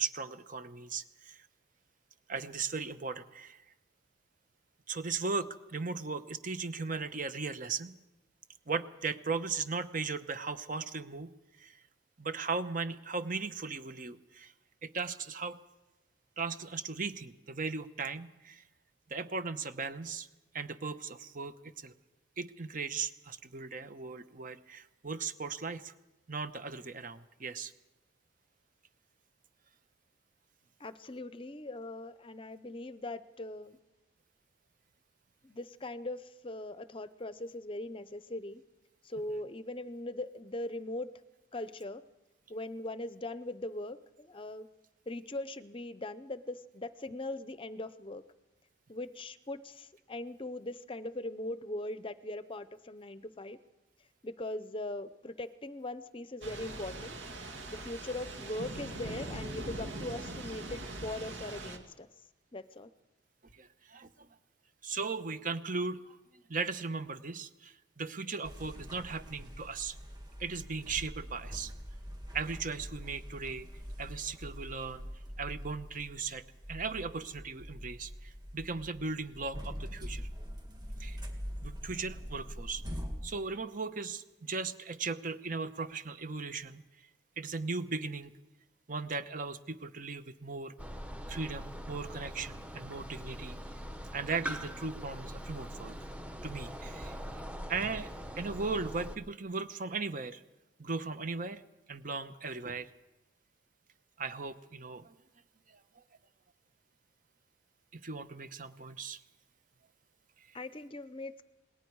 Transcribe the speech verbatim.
stronger economies. I think this is very important. So this work, remote work, is teaching humanity a real lesson. What that progress is not measured by how fast we move, but how many, how meaningfully we live. It asks us how tasks us to rethink the value of time, the importance of balance, and the purpose of work itself. It encourages us to build a world where work supports life, not the other way around. Yes. Absolutely, uh, and I believe that uh, this kind of uh, a thought process is very necessary. So even in the, the remote culture, when one is done with the work, uh, ritual should be done that this that signals the end of work, which puts end to this kind of a remote world that we are a part of from nine to five. Because uh, protecting one's peace is very important. The future of work is there, and it is up to us to make it for us or against us. That's all. So we conclude, let us remember this: the future of work is not happening to us, it is being shaped by us. Every choice we make today, every skill we learn, every boundary we set, and every opportunity we embrace becomes a building block of the future future workforce. So, remote work is just a chapter in our professional evolution. It is a new beginning, one that allows people to live with more freedom, more connection, and more dignity. And that is the true promise of remote work to me. And in a world where people can work from anywhere, grow from anywhere, and belong everywhere, I hope you know if you want to make some points. I think you've made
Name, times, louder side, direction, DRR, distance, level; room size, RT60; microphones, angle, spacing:
voice 1, 0.0-1.5 2.3-3.6 4.9-7.9 8.7-11.3 11.6-11.8 12.2-14.5 14.8-15.6 16.4-18.6 19.1-20.3 20.5-21.9 22.4-25.9 26.3-27.7 63.5-64.3 64.8-66.2 66.5-70.0 70.4-71.7 72.3-73.7 74.0-75.1 75.4-80.3 81.0-81.2 81.6-82.8 83.2-87.1 87.4-88.3 88.9-90.7 91.3-93.6 94.1-96.0 96.4-97.2 97.7-98.1 98.4-100.4 100.8-101.6 101.9-102.9 104.2-105.1 105.7-106.0 107.9-109.2 110.4-110.6, right 4 dB, 45° right, 11 dB, 1.0 m, -37 dB
voice 2, 30.8-33.8 35.4-38.6 39.0-41.1 41.5-42.0 42.5-44.7 45.1-48.2 48.9-53.6 54.2-57.2 57.7-62.1 62.5-62.9 110.5-111.4, left 1 dB, 30° left, 13 dB, 0.7 m, -40 dB
Thunder / Rain, 56.4-61.8, right 2 dB, 80° right, 2.3 m, -41 dB
sound 1, 68.4-83.2, equal, 25° right, 2.3 m, -44 dB
sound 2, 90.8-99.2, equal, 5° right, 0.9 m, -42 dB
28.0 x 20.0 x 4.7 m, 1.0 s
head